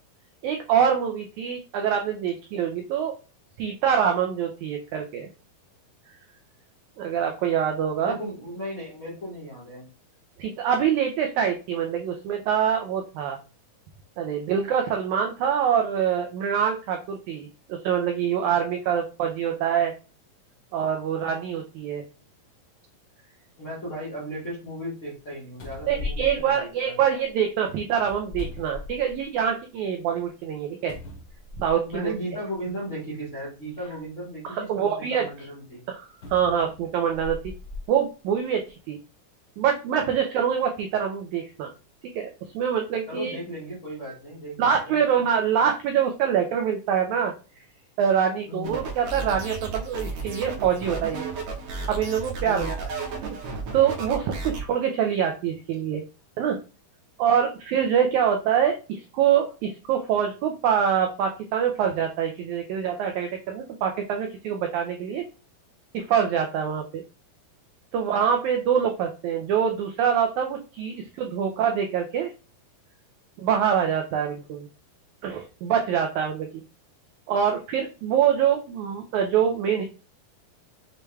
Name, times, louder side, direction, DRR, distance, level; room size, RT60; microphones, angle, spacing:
voice 1, 0.4-3.1 3.6-5.3 7.0-8.1 10.4-13.4 14.2-19.9 20.7-22.0 25.9-30.9 31.6-32.1 34.4-35.3 35.9-37.4 37.9-39.0 39.6-41.7 42.1-42.3 42.5-43.4 44.6-47.3 48.0-51.2 51.9-52.8 53.2-53.4 53.7-56.0 56.4-56.6 57.2-65.2 65.9-67.0 67.9-72.3 73.4-74.7 75.2-76.5 77.3-79.8, right 8 dB, 90° right, 3 dB, 1.7 m, -25 dB
voice 2, 8.0-9.9 23.6-27.0 31.8-35.8 43.1-45.0 48.5-48.8 52.4-52.7, equal, 80° left, -7 dB, 0.6 m, -35 dB
sound 1, 25.6-27.3 28.0-29.4 29.8-29.9 30.9-32.0 32.9-33.0 36.2-37.9 38.6-38.7, left 3 dB, 50° left, 1.0 m, -38 dB
sound 2, 48.6-54.6, right 4 dB, 70° right, 1.4 m, -34 dB
6.5 x 2.3 x 3.2 m, 0.32 s
omnidirectional pair, 4.0 m